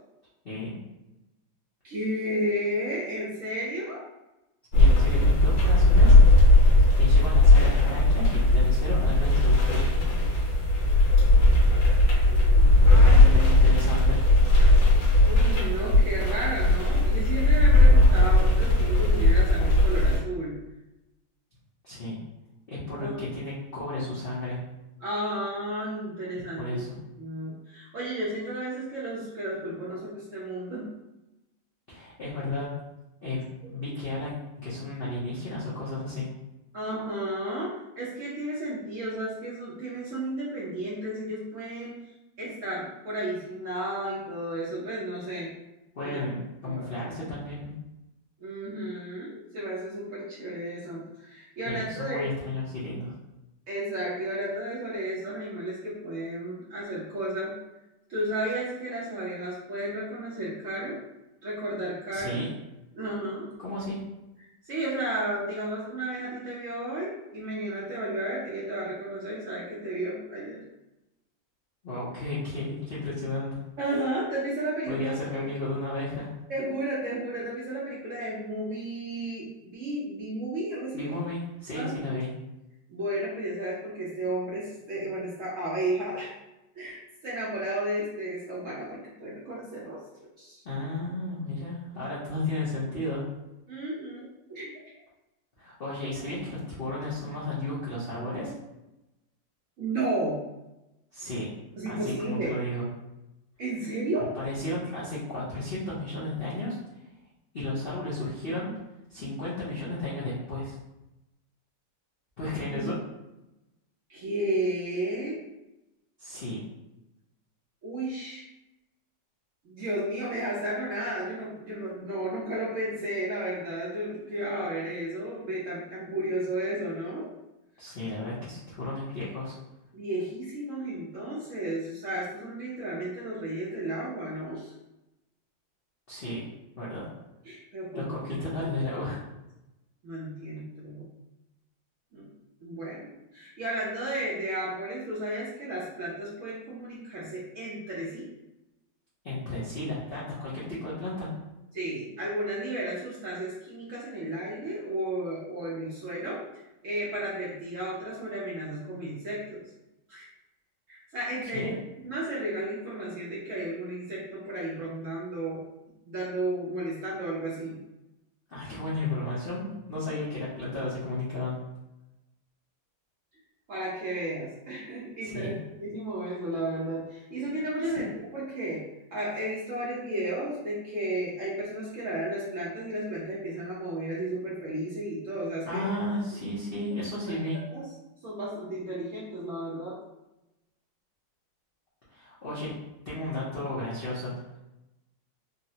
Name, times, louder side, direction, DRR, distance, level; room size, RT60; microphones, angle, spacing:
voice 1, 0.4-0.8 4.7-6.6 7.0-10.0 13.2-14.2 21.8-22.2 22.7-24.6 26.5-26.9 31.9-32.7 33.2-33.4 33.7-36.3 45.9-47.7 51.7-53.1 62.1-62.5 63.6-64.0 71.8-73.6 74.9-76.3 80.9-82.3 90.6-93.2 95.6-98.5 101.1-101.5 101.8-102.9 104.1-106.8 107.5-108.7 109.1-110.8 112.4-113.0 116.2-116.6 127.8-129.5 136.1-136.4 136.8-137.1 137.9-139.2 149.2-151.3 161.5-161.7 168.5-171.6 175.2-175.5 185.7-187.6 192.1-192.7 193.1-194.3, left 2 dB, 65° left, -9 dB, 0.5 m, -33 dB
voice 2, 1.8-4.0 12.1-13.5 15.2-20.6 22.9-23.2 25.0-26.8 27.2-30.9 36.7-42.0 42.4-45.5 46.0-46.2 46.6-46.9 48.4-52.2 53.7-57.5 58.1-61.0 61.4-62.4 63.0-63.5 64.6-70.6 73.8-75.5 76.5-81.2 81.7-81.9 82.9-86.3 86.7-90.0 90.4-90.6 93.7-94.7 99.8-100.4 101.8-102.5 103.6-104.3 112.7-112.8 114.1-115.4 117.8-118.4 119.6-127.3 129.9-134.7 137.4-139.0 140.0-141.1 142.1-142.3 142.6-148.3 151.7-156.4 156.8-159.7 160.1-160.3 160.9-161.7 162.0-165.6 166.1-167.8 173.7-175.5 175.8-178.8 179.1-185.9 187.3-187.4 187.7-187.9 188.2-190.0, right 1 dB, 65° right, -6 dB, 0.8 m, -33 dB
sound 1, 4.7-20.2, left 1 dB, 90° left, 1.6 m, -18 dB
3.7 x 2.0 x 2.7 m, 0.95 s
omnidirectional pair, 2.0 m